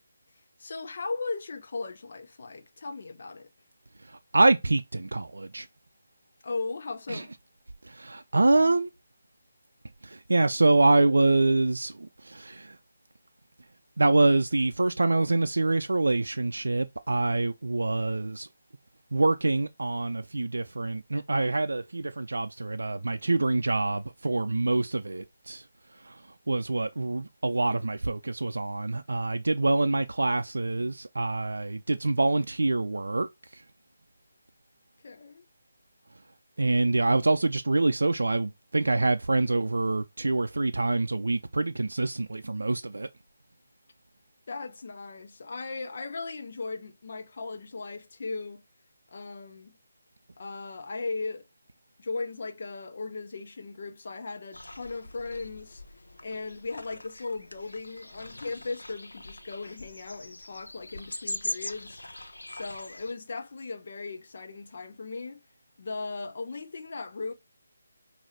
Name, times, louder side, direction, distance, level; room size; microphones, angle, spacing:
voice 1, 0.6-3.5 6.4-7.3 35.0-35.4 44.5-48.6 49.1-49.7 50.4-51.4 52.0-55.8 56.2-62.0 62.5-65.4 65.8-67.3, left 3 dB, 55° left, 0.9 m, -37 dB
voice 2, 4.0-5.7 7.1-7.3 7.8-8.9 10.0-12.8 14.0-18.5 19.1-33.6 36.6-43.1, right 2 dB, 75° right, 0.4 m, -26 dB
sound 1, 54.5-63.1, left 1 dB, 90° left, 0.7 m, -41 dB
5.5 x 2.6 x 3.2 m
figure-of-eight pair, 155°, 0 cm